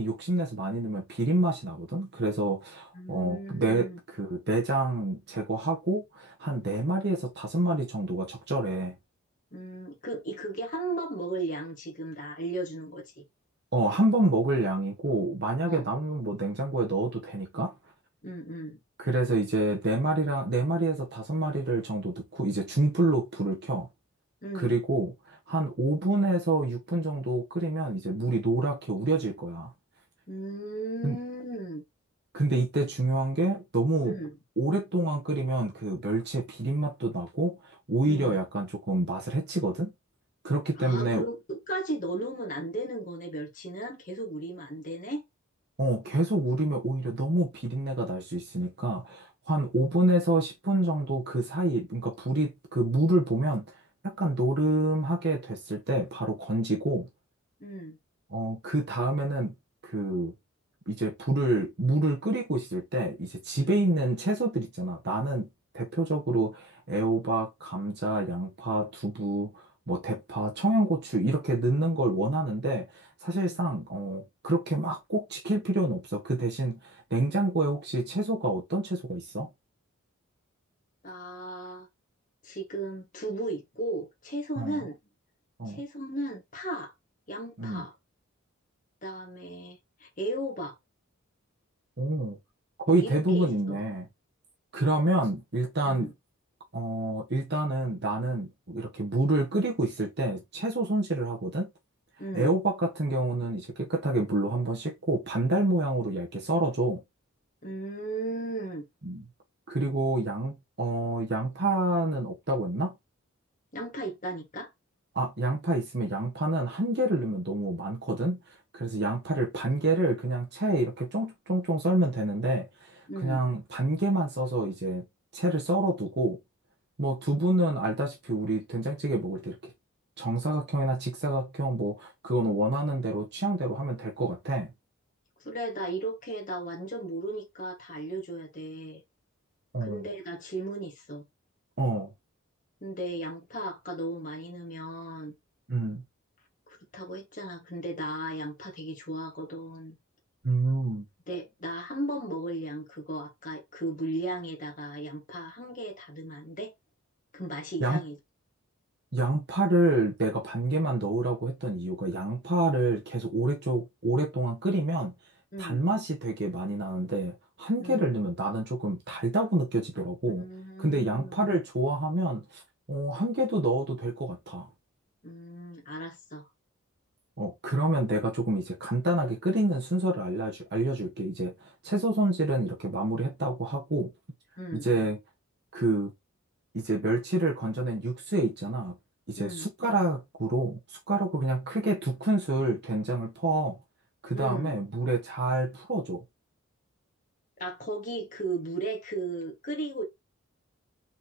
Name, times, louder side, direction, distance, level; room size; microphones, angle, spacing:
voice 1, 0.0-8.9 13.7-17.7 19.0-23.9 24.5-29.7 31.0-31.2 32.3-34.2 34.6-37.6 37.9-39.9 40.4-41.2 45.8-53.6 54.0-57.1 58.3-59.5 59.8-60.3 60.9-65.5 65.7-69.5 69.9-79.5 84.6-84.7 85.6-85.8 87.6-87.8 92.0-92.4 92.9-94.1 94.7-96.1 96.7-101.7 102.3-107.0 109.0-109.2 109.7-112.9 115.1-118.4 118.7-125.0 125.3-126.4 127.0-129.7 130.2-134.7 139.7-140.0 141.8-142.1 145.7-146.0 150.4-151.0 157.8-158.0 159.1-165.1 165.6-170.4 170.8-172.6 172.9-174.7 177.4-181.5 181.8-184.1 184.7-185.2 185.7-186.1 186.7-188.9 189.3-190.8 191.1-193.8 194.2-196.2, right 2 dB, 50° right, 1.4 m, -28 dB
voice 2, 2.9-4.0 9.5-13.2 15.7-15.8 18.2-18.8 24.4-24.7 30.3-31.8 34.0-34.4 38.0-38.4 40.8-45.2 57.6-58.0 63.6-63.8 73.3-73.6 81.0-81.9 82.4-85.0 85.6-86.9 87.3-87.9 89.0-90.8 92.9-93.8 95.8-96.1 102.2-102.5 107.6-108.8 113.7-114.7 123.1-123.4 135.4-139.0 139.8-141.2 142.8-145.3 146.7-150.0 151.3-156.7 157.3-158.2 165.5-165.8 167.8-168.1 170.2-171.3 175.2-176.5 184.6-184.8 189.4-189.7 194.3-194.7 197.6-200.0, right 2 dB, 40° left, 1.8 m, -36 dB
4.4 x 4.1 x 2.9 m
head